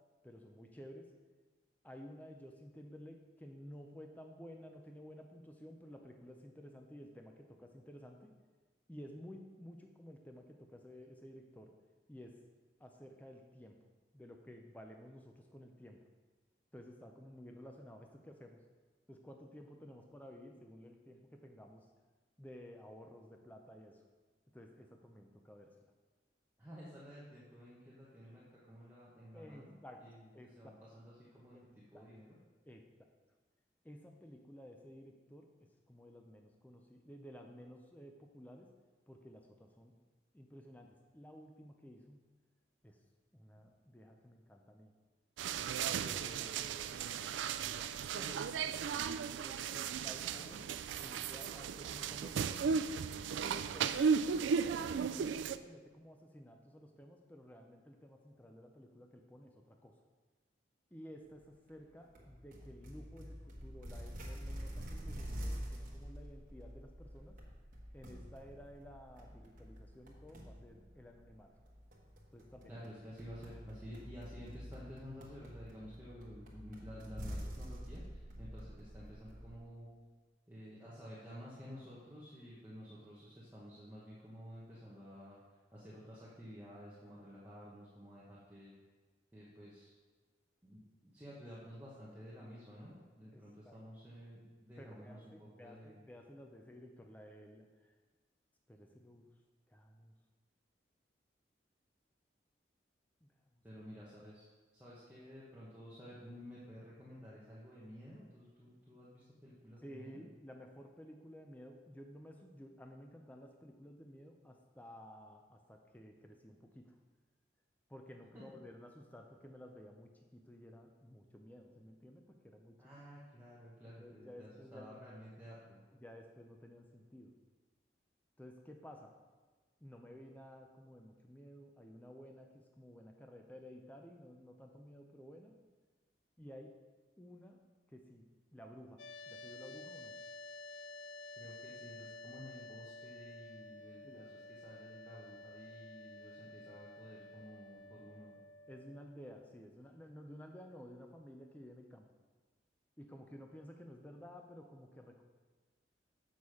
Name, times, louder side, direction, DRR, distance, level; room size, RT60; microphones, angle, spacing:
voice 1, 0.2-1.1 1.8-8.4 8.9-11.8 12.1-12.4 12.8-13.8 14.1-16.0 16.7-18.6 19.1-21.9 22.4-24.0 24.5-25.8 29.3-30.0 30.3-30.8 31.9-32.1 32.7-33.1 33.8-38.7 39.1-40.0 40.3-42.2 42.8-43.0 43.3-44.9 46.0-50.7 51.0-52.5 53.4-54.0 54.3-60.0 60.9-67.4 67.9-71.5 72.3-72.8 93.3-93.8 94.8-97.9 98.7-99.3 99.7-100.1 103.2-103.3 109.8-117.0 117.9-122.9 123.8-125.0 125.9-127.4 128.4-129.1 129.8-135.6 136.4-136.8 137.2-137.6 137.9-140.2 144.0-144.3 148.7-152.1 153.0-155.2, equal, 10° left, 3 dB, 0.5 m, -54 dB
voice 2, 26.6-30.3 30.6-32.4 72.7-79.9 80.5-85.4 85.7-88.7 89.3-89.9 90.6-96.0 103.6-104.4 104.7-110.2 118.3-118.4 122.8-125.8 141.4-144.2 144.6-148.4, equal, 10° right, -9 dB, 1.2 m, -52 dB
sound 1, 45.4-55.6, right 6 dB, 80° right, 0.3 m, -36 dB
sound 2, 62.1-79.6, equal, 45° right, 1.3 m, -47 dB
sound 3, 139.0-149.1, left 2 dB, 70° left, 0.4 m, -51 dB
7.1 x 6.2 x 4.8 m, 1.4 s
head